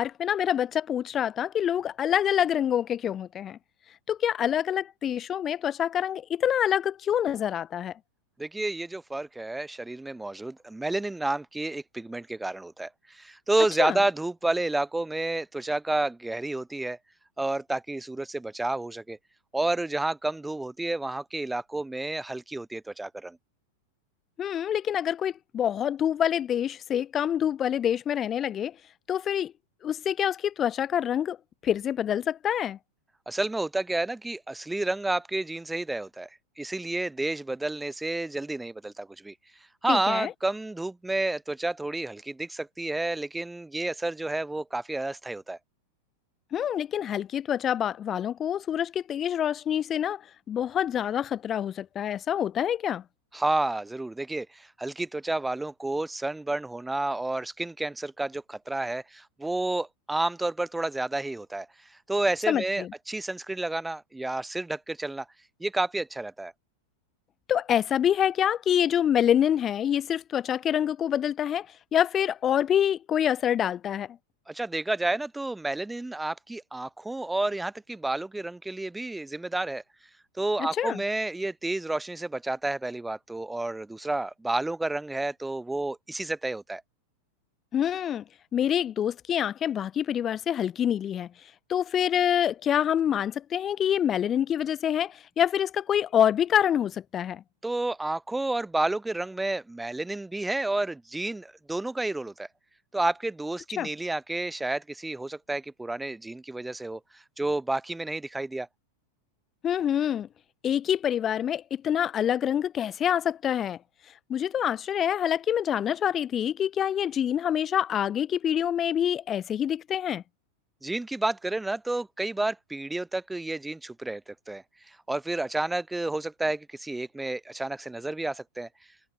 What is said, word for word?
Park में ना मेरा बच्चा पूछ रहा था कि लोग अलग-अलग रंगों के क्यों होते हैं? तो क्या अलग-अलग देशों में त्वचा का रंग इतना अलग क्यों नज़र आता है? देखिए ये जो फर्क है शरीर में मौजूद मेलेनिन नाम के एक पिगमेंट के कारण होता है। तो अच्छा, ज्यादा धूप वाले इलाकों में त्वचा का गहरी होती है और ताकि सूरज से बचाव हो सके। और जहाँ कम धूप होती है वहाँ के इलाकों में हल्की होती है त्वचा का रंग। हुँ, लेकिन अगर कोई बहुत धूप वाले देश से कम धूप वाले देश में रहने लगे, तो फिर उससे क्या उसकी त्वचा का रंग फिर से बदल सकता है? असल में होता क्या है ना कि असली रंग आपके जीन से ही तय होता है। इसीलिए देश बदलने से जल्दी नहीं बदलता कुछ भी। ठीक है। हाँ, कम धूप में त्वचा थोड़ी हल्की दिख सकती है, लेकिन ये असर जो है वो काफी अस्थायी होता है। हुँ, लेकिन हल्की त्वचा बा वालों को सूरज की तेज रोशनी से ना बहुत ज़्यादा खतरा हो सकता है, ऐसा होता है क्या? हाँ, ज़रूर। देखिए, हल्की त्वचा वालों को सनबर्न होना और स्किन कैंसर का जो खतरा है, वो आम तौर पर थोड़ा ज़्यादा ही होता है। तो ऐसे समझ में गई। अच्छी सनस्क्रीन लगाना या सिर ढक कर चलना, ये काफ़ी अच्छा रहता है। तो ऐसा भी है क्या कि ये जो मेलानिन है, ये सिर्फ़ त्वचा के रंग को बदलता है या फिर और भी कोई असर डालता है? अच्छा, देखा जाए ना तो मेलानिन आपकी आँखों और यहाँ तक कि बालों के रंग के लिए भी ज़िम्मेदार है। तो आँखों अच्छा, में ये तेज़ रोशनी से बचाता है पहली बात तो, और दूसरा बालों का रंग है तो वो इसी से तय होता है। हुँ, मेरे एक दोस्त की आँखें बाकी परिवार से हल्की नीली हैं। तो फिर अ, क्या हम मान सकते हैं कि ये मेलानिन की वज़ह से है या फिर इसका कोई और भी कारण हो सकता है? तो आंखों और बालों के रंग में मेलेनिन भी है और जीन, दोनों का ही रोल होता है। तो आपके दोस्त की अच्छा। नीली आंखें शायद किसी हो सकता है कि पुराने जीन की वजह से हो, जो बाकी में नहीं दिखाई दिया। हुँ, हुँ। एक ही परिवार में इतना अलग रंग कैसे आ सकता है? मुझे तो आश्चर्य है, हालाँकि मैं जानना चाह रही थी कि क्या ये जीन हमेशा आगे की पीढ़ियों में भी ऐसे ही दिखते हैं? जीन की बात करें ना तो कई बार पीढ़ियों तक ये जीन छुप रह सकते हैं, और फिर अचानक हो सकता है कि किसी एक में अचानक से नजर भी आ सकते हैं।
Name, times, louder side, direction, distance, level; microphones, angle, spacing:
voice 1, 0.0-3.6 4.1-7.9 13.8-14.0 24.4-28.7 29.1-29.5 29.8-31.4 31.6-32.8 39.9-40.3 46.5-50.2 50.5-53.0 62.5-62.9 67.5-71.7 71.9-74.1 80.6-81.0 87.7-88.2 88.5-91.3 91.7-97.4 103.8-103.9 109.6-110.3 110.6-113.8 114.3-120.2, left 9 dB, 25° left, 0.7 m, -26 dB
voice 2, 8.4-17.0 17.4-19.2 19.5-23.4 33.3-36.3 36.6-39.3 39.8-45.6 53.3-61.7 62.1-65.3 65.6-66.5 74.5-79.8 80.4-86.8 97.6-102.5 102.9-108.7 120.8-124.2 124.5-128.7, right 2 dB, 5° right, 0.8 m, -30 dB
figure-of-eight pair, 90°, 0 cm